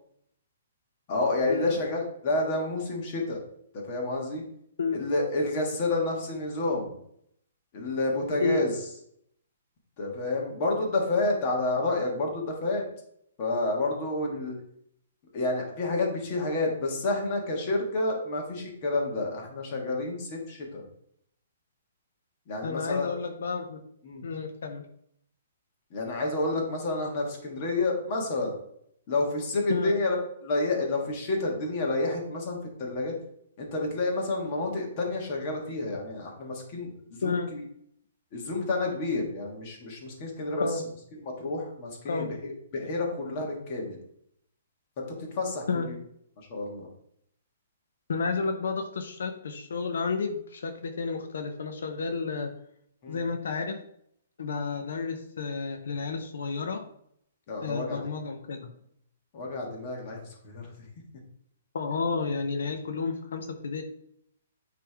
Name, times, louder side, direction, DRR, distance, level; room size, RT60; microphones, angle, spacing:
voice 1, 1.1-3.4 3.9-4.4 4.9-6.9 7.7-8.8 10.0-12.8 13.4-14.6 15.3-20.8 22.5-23.1 24.0-24.2 25.9-28.5 29.1-30.1 30.4-33.1 33.6-37.6 38.3-40.7 41.2-44.0 45.0-46.0 46.4-46.9 53.0-53.2 57.5-58.0 59.3-60.7, left 2 dB, 30° left, 0 dB, 1.5 m, -29 dB
voice 2, 22.6-23.8 24.2-24.8 29.7-29.9 37.2-37.5 40.6-40.8 42.1-42.3 45.7-45.9 48.1-52.5 53.1-53.8 54.4-56.8 57.6-58.7 61.7-63.8, left 4 dB, 75° left, 5 dB, 0.7 m, -31 dB
9.4 x 3.4 x 3.4 m, 0.70 s
hypercardioid pair, 170°, 0 cm